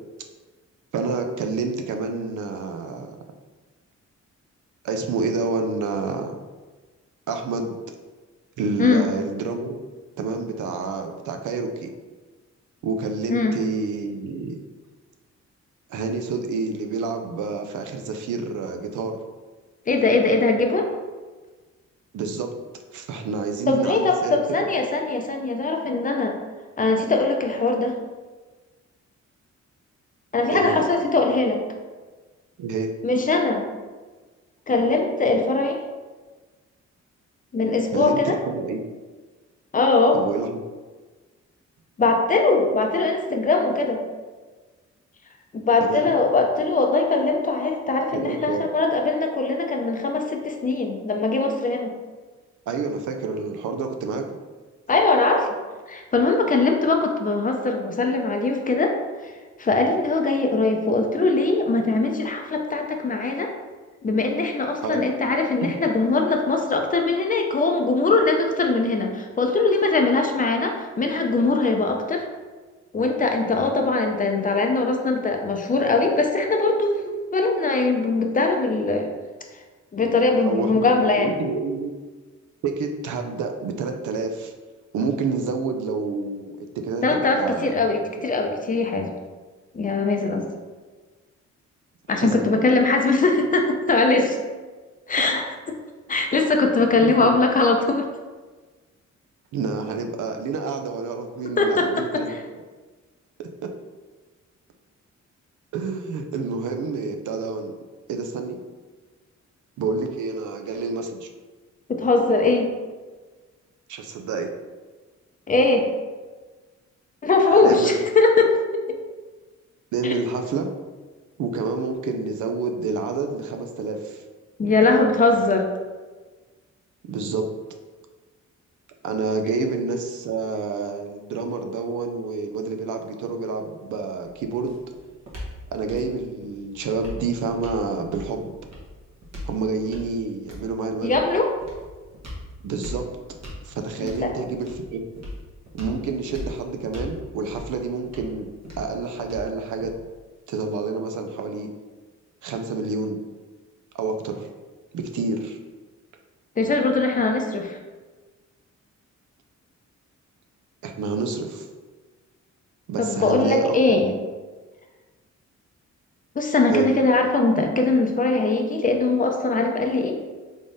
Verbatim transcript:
فانا كلمت كمان آه، اسمه ايه دون آه، احمد ال- امم. الدرام، تمام، بتاع بتاع كايروكي. وكلمت امم. هاني صدقي اللي بيلعب في اخر زفير جيتار. ايه ده ايه ده ايه ده هتجيبهم؟ بالظبط، فاحنا عايزين طب ليه؟ نعلي طب طب سعر. ثانية ثانية ثانية، تعرف ان انا انا نسيت اقولك الحوار ده. انا في ايه حاجة حصلت هو؟ نسيت اقولها لك. ايه؟ مش انا كلمت الفرعي من اسبوع كلمت كده؟ الفرع ايه؟ طب وايه اه. اللي حصل؟ بعتله بعتله انستجرام وكده. تمام. بعتله قلت له والله كلمته عادي، انت عارف ان احنا اخر مرة اتقابلنا كلنا كان من خمس ست سنين لما جه مصر هنا. ايوه انا فاكر الحوار ده، كنت معاكم. ايوه انا عارفه. فالمهم كلمته بقى، كنت بهزر وبسلم عليه وكده. فقال لي ان هو جاي قريب، فقلت له ليه ما تعملش الحفله بتاعتك معانا؟ بما ان احنا اصلا اه. انت عارف ان احنا جمهورنا في مصر اكتر من هناك، هو جمهوره هناك اكتر من هنا. فقلت له ليه ما تعملهاش معانا؟ منها الجمهور هيبقى اكتر. وانت انت اه طبعا انت انت على عيننا وراسنا، انت مشهور قوي، بس احنا برضو في بلدنا يعني بنتعامل بال- بطريقه هو احنا بمجامله يعني. ممكن نقول تيكت هبدأ ب تلات آلاف، وممكن نزود لو التيكتات ثلاث آلاف كتير هتبقى. قوي، كتير قوي كتير يا حازم، يا مازن قصدي، عشان كنت حازم. بكلم حازم. معلش، لسه كنت بكلمه قبلك على طول. احنا هنبقى لينا قاعدة ولا نعرف مين مين حازم. المهم بتاع ده، ايه ده، استني، بقول لك ايه، انا جالي مسج. بتهزر ايه؟ مش هتصدقي. ايه؟ مفهوش. نعمل نعمل الحفلة، وكمان ممكن نزود العدد ل خمس آلاف. يا لهوي بتهزر. بالظبط. انا جايب الناس آه، الدرامر دون، والواد اللي بيلعب جيتار وبيلعب آه، كيبورد. انا جايب الشباب دي فاهمة بالحب، هم جايين يعملوا معايا الواجب. يجاملوا. بالظبط. فتخيل انت لا. جايب الفريق، ممكن نشد حد كمان، والحفلة دي ممكن اقل حاجة اقل حاجة تطلع لنا مثلا حوالي خمسة مليون او اكتر بكتير. تنساش برضه ان احنا هنصرف. احنا هنصرف، بس طب بقول لك هنلاقي اكتر. ايه، بص انا كده كده ايه؟ عارفه ومتاكده ان الفرع هيجي، لان هو اصلا عارف قال لي ايه.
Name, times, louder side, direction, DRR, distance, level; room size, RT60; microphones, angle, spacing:
voice 1, 0.9-3.1 4.8-6.3 7.3-7.7 8.6-9.8 10.2-11.9 12.8-14.6 15.9-19.2 22.1-22.5 22.9-24.4 30.5-30.8 32.6-32.9 37.9-38.8 40.1-40.5 45.8-46.1 48.1-48.6 52.7-54.2 64.8-65.0 65.6-65.8 80.4-81.9 82.6-84.5 84.9-87.7 92.2-92.5 95.2-95.5 97.0-97.3 99.5-102.4 103.4-103.7 105.7-107.7 108.1-108.6 109.8-111.3 113.9-114.5 117.5-118.0 119.9-120.7 121.4-124.2 127.0-127.5 129.0-134.8 135.7-138.5 139.5-141.2 142.6-143.1 143.6-145.0 145.7-148.5 148.8-149.9 150.5-151.7 152.4-153.2 153.9-154.5 154.9-155.6 160.8-161.7 162.9-163.8 166.7-166.9, right 4 dB, 90° right, 5 dB, 0.5 m, -28 dB
voice 2, 19.9-20.9 23.7-26.3 26.8-28.0 30.3-31.6 33.0-33.7 34.7-35.8 37.5-38.4 39.7-40.2 42.0-44.0 45.5-51.9 54.9-55.5 55.9-58.9 59.2-59.3 59.6-63.5 64.0-72.2 72.9-79.1 79.9-81.3 87.0-89.1 89.7-90.4 92.1-94.4 95.1-95.7 96.1-98.1 101.6-102.4 111.9-112.7 115.5-115.9 117.2-118.5 118.9-119.0 120.0-120.1 124.6-125.6 141.0-141.5 144.0-144.3 156.6-157.8 163.0-164.2 166.4-170.2, left 3 dB, 30° left, 3 dB, 0.5 m, -21 dB
sound 1, 134.3-150.2, left 1 dB, 60° right, 1.1 m, -40 dB
3.5 x 3.5 x 2.6 m, 1.3 s
cardioid pair, 95°, 29 cm